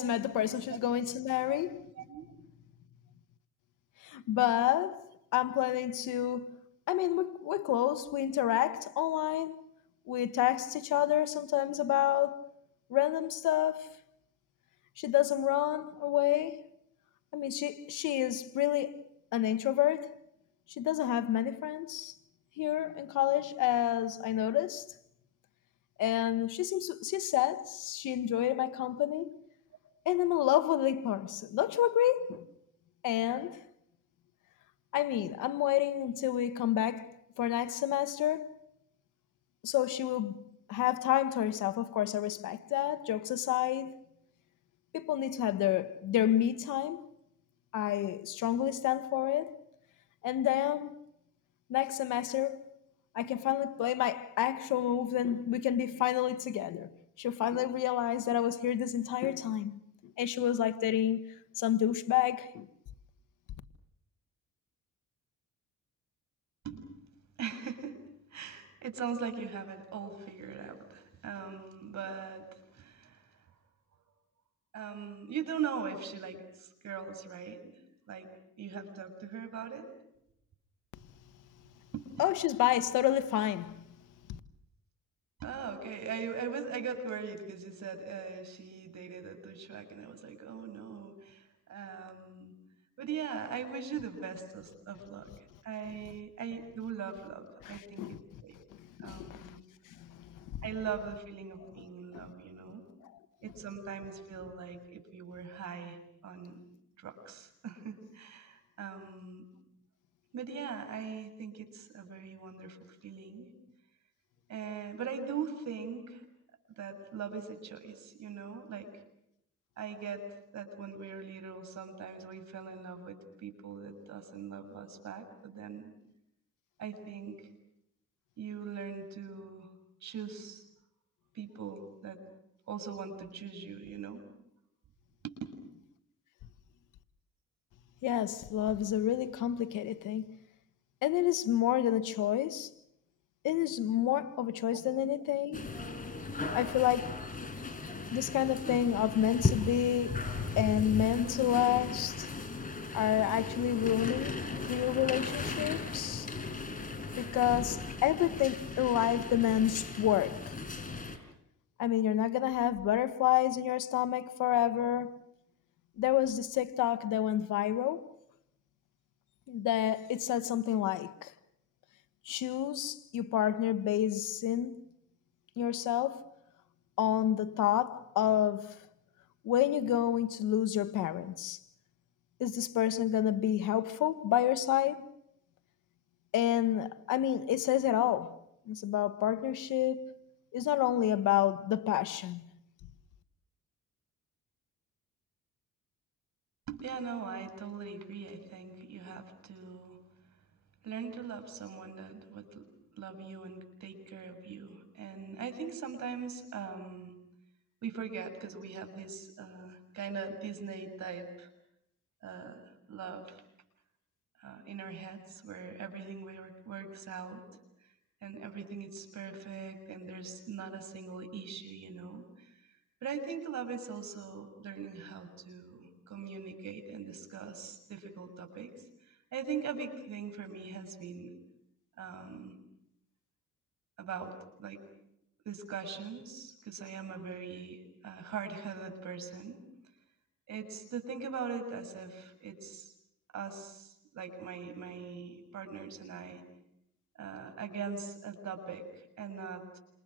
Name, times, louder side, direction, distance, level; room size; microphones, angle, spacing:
voice 1, 0.0-1.8 4.0-5.0 5.3-6.6 6.9-9.6 10.1-12.5 12.9-14.0 15.0-16.6 17.3-19.0 19.3-20.2 20.8-22.1 22.6-24.9 26.0-29.3 30.0-32.5 33.0-33.6 34.9-38.5 39.6-40.4 40.7-44.0 44.9-47.0 47.7-49.5 50.2-51.0 51.7-52.7 53.1-56.9 57.2-59.8 60.2-61.2 61.6-62.7 82.2-83.8 84.3-84.4 97.6-98.2 98.8-99.6 100.0-100.6 102.1-102.3 138.0-140.3 141.0-142.7 143.4-145.6 146.5-147.2 148.1-150.2 150.6-152.3 152.9-154.4 154.7-156.3 157.2-160.5 161.8-165.2 166.0-168.1 169.5-171.3 172.2-174.8 175.6-176.2 177.0-178.8 179.4-181.6 182.4-185.1 186.3-188.4 188.7-190.2 190.5-192.4, left 12 dB, 85° left, 1.5 m, -29 dB
voice 2, 67.4-68.0 68.3-73.3 74.7-77.8 78.1-78.3 78.6-79.9 81.9-82.0 85.4-92.5 93.0-95.3 95.6-98.0 98.4-98.5 99.0-99.6 100.6-102.8 103.4-106.0 106.2-106.6 107.0-109.5 110.3-113.5 114.5-116.2 116.8-118.9 119.8-120.2 120.5-125.9 126.8-127.4 128.4-129.7 130.0-130.6 131.3-132.2 132.7-134.2 135.2-135.3 144.7-145.1 196.7-200.0 200.8-202.7 203.0-207.1 207.8-211.5 212.2-212.6 212.9-213.4 214.4-217.4 217.8-217.9 218.2-222.6 223.0-231.3 232.0-232.5 234.0-234.8 235.4-239.6 240.5-242.9 243.3-246.4 247.2-249.8, right 6 dB, 65° right, 6.7 m, -41 dB
sound 1, 145.5-161.2, left 3 dB, 25° left, 5.8 m, -37 dB
29.0 x 28.0 x 6.4 m
cardioid pair, 90°, 30 cm